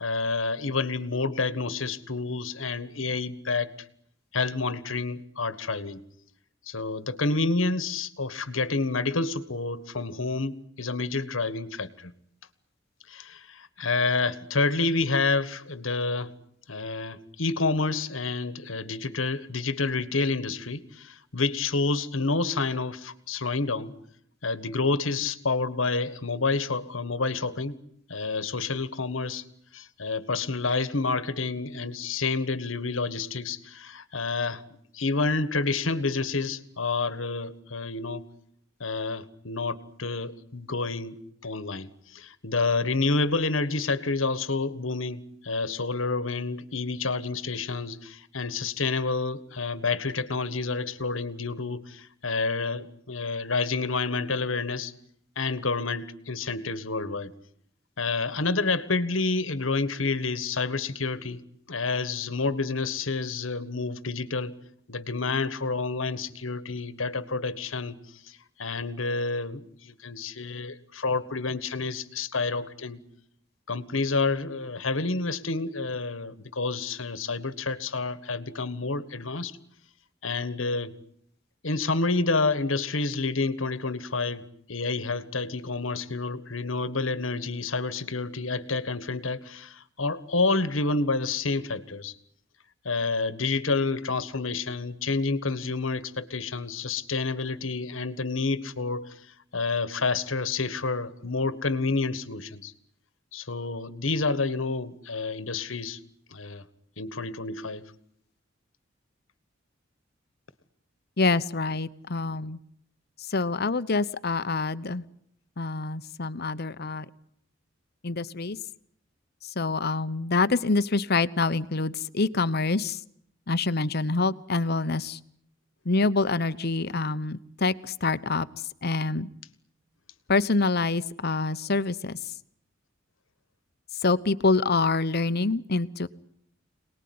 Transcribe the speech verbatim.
Uh, even remote diagnosis tools and A I-backed health monitoring are thriving. So the convenience of getting medical support from home is a major driving factor. Uh, thirdly, we have the uh, e-commerce and uh, digital digital retail industry, which shows no sign of slowing down. Uh, the growth is powered by mobile shop, uh, mobile shopping, uh, social commerce, uh, personalized marketing, and same-day delivery logistics. Uh, Even traditional businesses are, uh, uh, you know, uh, not uh, going online. The renewable energy sector is also booming. Uh, solar, wind, E V charging stations, and sustainable uh, battery technologies are exploding due to uh, uh, rising environmental awareness and government incentives worldwide. Uh, another rapidly growing field is cybersecurity. As more businesses uh, move digital, the demand for online security, data protection, and uh, you can say fraud prevention is skyrocketing. Companies are uh, heavily investing uh, because uh, cyber threats are have become more advanced. And uh, in summary, the industry is leading twenty twenty-five: A I, health tech, e-commerce, renew- renewable energy, cybersecurity, edtech, and fintech are all driven by the same factors: uh, digital transformation, changing consumer expectations, sustainability, and the need for uh, faster, safer, more convenient solutions. So these are the you know uh, industries uh, in twenty twenty-five. Yes, right. Um, so I will just uh, add uh, some other uh, industries. So um, the hottest industries right now includes e-commerce, as you mentioned, health and wellness, renewable energy, um, tech startups, and personalized uh, services. So people are learning into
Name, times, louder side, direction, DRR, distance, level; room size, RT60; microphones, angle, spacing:
voice 1, 0.0-3.7 4.3-6.0 6.7-12.1 13.1-16.3 16.7-23.9 24.4-27.8 28.1-29.4 29.7-34.6 34.9-38.3 38.8-54.9 55.3-57.3 58.0-61.4 61.7-64.5 64.9-68.0 68.2-73.0 73.7-79.6 80.2-80.9 81.6-92.2 92.8-99.2 99.5-102.7 103.3-106.0 106.3-106.6 107.0-107.9, left 3 dB, 90° left, 15 dB, 1.6 m, -29 dB
voice 2, 111.2-112.6 113.3-115.0 115.6-117.0 118.0-118.6 119.4-123.0 123.5-125.2 125.8-128.5 128.8-129.3 130.3-132.2 134.0-136.1, left 3 dB, 55° left, 15 dB, 1.0 m, -26 dB
27.5 x 19.5 x 9.6 m, 0.70 s
head